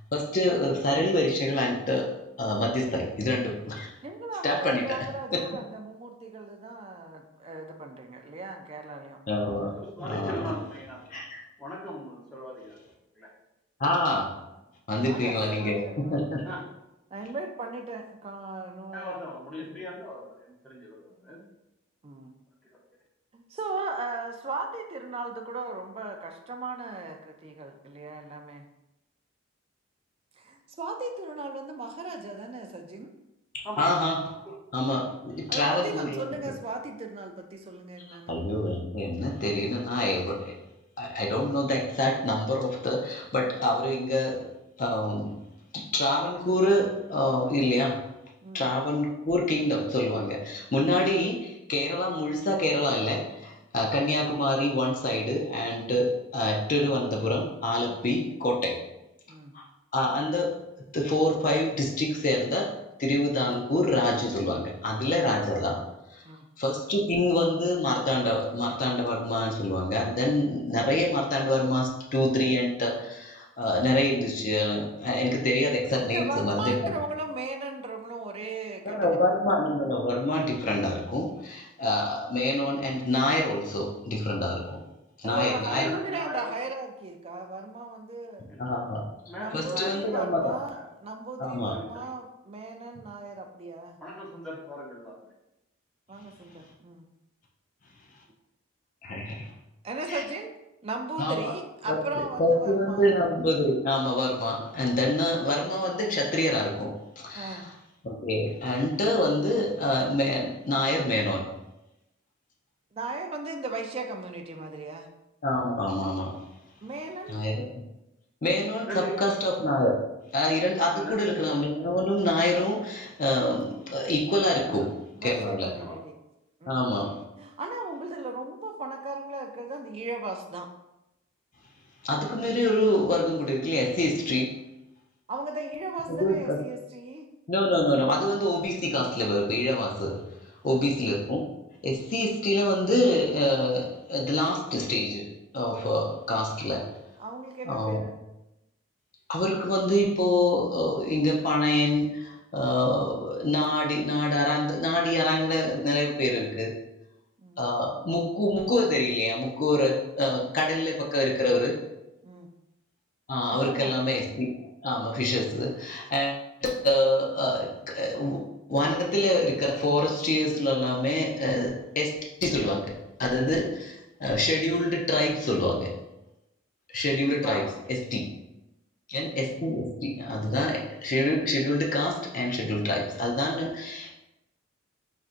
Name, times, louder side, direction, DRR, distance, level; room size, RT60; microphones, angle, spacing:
voice 1, 0.1-3.9 4.4-5.0 5.3-5.6 9.3-10.3 11.1-11.4 13.8-14.4 14.9-16.5 33.5-34.2 34.7-36.3 38.1-40.6 41.0-44.5 44.8-45.3 45.7-48.0 48.5-58.8 59.5-59.6 59.9-60.6 60.9-65.8 66.1-66.2 66.6-77.0 78.8-84.8 85.2-85.9 88.6-89.1 89.5-90.6 91.4-91.8 99.0-99.5 100.1-100.2 101.2-101.5 101.8-107.7 108.0-111.5 115.4-116.4 117.3-117.7 118.4-120.0 120.3-124.9 125.2-125.8 126.7-127.2 132.0-134.6 136.1-136.6 137.5-140.2 140.6-141.5 141.8-146.9 147.6-148.0 149.3-156.7 157.6-161.8 163.3-166.3 166.6-168.4 168.7-175.9 176.9-177.6 177.9-178.3 179.1-184.1, left 1 dB, 40° left, 0 dB, 0.4 m, -26 dB
voice 2, 4.0-9.2 15.0-16.2 17.1-19.2 19.6-19.7 22.0-22.3 23.3-28.6 30.4-33.1 35.5-38.4 48.4-48.6 57.9-58.0 59.3-59.5 66.3-66.4 76.1-79.0 85.2-88.3 89.4-94.0 96.1-97.0 99.8-100.5 100.8-103.1 107.3-107.7 113.0-115.1 116.8-117.7 125.2-126.0 126.6-126.9 127.4-130.7 135.3-137.3 140.6-140.9 147.2-148.1 157.4-157.6 162.2-162.5 163.6-164.0, right 2 dB, 30° right, 4 dB, 0.3 m, -36 dB
voice 3, 9.7-11.0 11.6-13.3 16.4-16.6 18.9-21.5 33.6-33.9 34.4-34.5 85.6-86.6 89.2-90.5 90.7-90.9 91.7-92.1 94.0-95.2 118.9-119.2 120.9-121.3 124.6-124.8 125.8-126.0 177.4-177.7, equal, 5° left, -6 dB, 0.7 m, -38 dB
5.5 x 2.5 x 2.5 m, 0.90 s
head